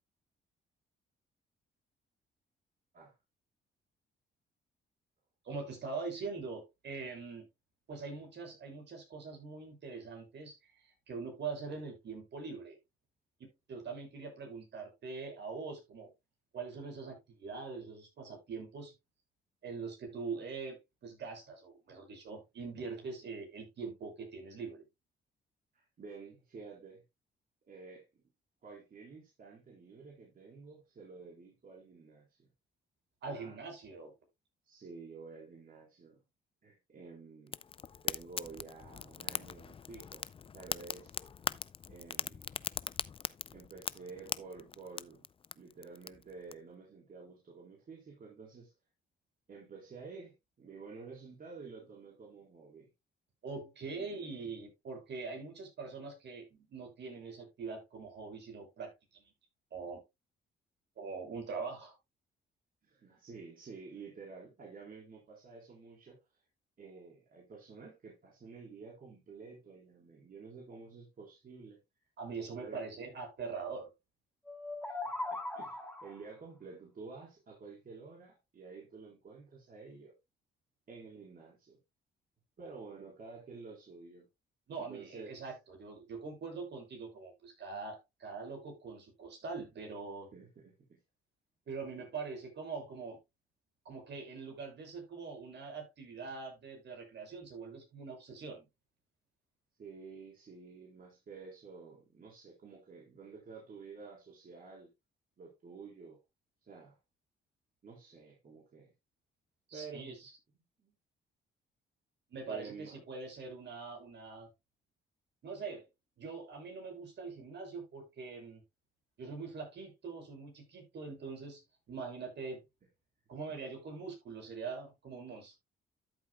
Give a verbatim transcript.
Como te estaba diciendo, em, pues hay muchas, hay muchas cosas muy interesantes que uno puede hacer en el tiempo libre. Y yo también quería preguntarte a vos, como, cuáles son esas actividades, esos pasatiempos en los que tú eh, pues gastas, o mejor dicho, inviertes eh, el tiempo que tienes libre. Ven, fíjate, eh, cualquier instante libre que tengo se lo dedico al gimnasio. Al Ah, gimnasio. sí, yo voy al gimnasio. Em, Tengo ya un año y pico, tal vez. em, Empecé por, por literalmente no me sentía a gusto con mi físico, entonces empecé a ir, vi buenos resultados y lo tomé como un hobby. Ok, Y porque hay muchas personas que no tienen esa actividad como hobby, sino prácticamente como, como un trabajo. sí, sí, literal, allá mismo pasa eso mucho. Eh, hay personas que pasan el día completo allá, men. Yo no sé cómo eso es posible. A mí eso me Por parece ejemplo, aterrador. el día completo, tú vas a cualquier hora y ahí tú lo encuentras a ellos en el gimnasio. Pero bueno, cada quien lo suyo. No, a mí, e- Entonces, exacto, yo, yo concuerdo contigo, como pues cada, cada loco con su costal, pero, pero a mí me parece como, como, como que en lugar de ser como una actividad de, de recreación, se vuelve como una obsesión. sí, sí, más que eso, no sé, como que, ¿dónde queda tu vida social, lo tuyo? O sea, no sé, como que, Sí, pero, es, me parece que em, sí puede ser una, una, no sé, yo, a mí no me gusta el gimnasio porque mm, yo soy muy flaquito, soy muy chiquito, entonces imagínate cómo me vería yo con músculo, sería como un monstruo.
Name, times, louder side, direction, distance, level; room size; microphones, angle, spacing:
voice 1, 5.4-7.4 7.9-12.8 13.7-16.1 16.5-18.9 19.6-24.9 33.2-34.1 53.4-59.2 59.7-60.0 61.0-61.9 72.2-73.9 84.7-90.3 91.7-93.2 93.8-98.6 109.7-110.3 112.3-114.5 115.4-115.9 116.2-118.6 119.2-121.6 121.9-122.6 123.3-125.6, right 4 dB, 60° right, 6.2 m, -43 dB
voice 2, 25.7-27.0 27.7-28.0 28.6-32.5 33.3-33.6 34.6-36.2 36.6-37.6 38.0-41.1 41.9-42.6 43.5-45.2 45.5-48.7 49.5-52.9 53.9-54.4 62.8-66.4 66.8-71.8 72.6-73.1 74.8-80.1 80.9-81.8 82.6-84.3 84.8-85.5 90.3-90.8 99.8-104.9 105.4-106.2 106.6-107.0 107.8-108.9 109.7-110.1 110.8-110.9 112.5-113.0 123.5-123.6, right 4 dB, 45° right, 3.8 m, -51 dB
Fire, 37.5-46.5, left 7 dB, 30° left, 0.4 m, -41 dB
sound 1, 74.5-76.3, left 2 dB, 5° left, 2.4 m, -39 dB
13.0 x 7.8 x 2.2 m
cardioid pair, 90°, 20 cm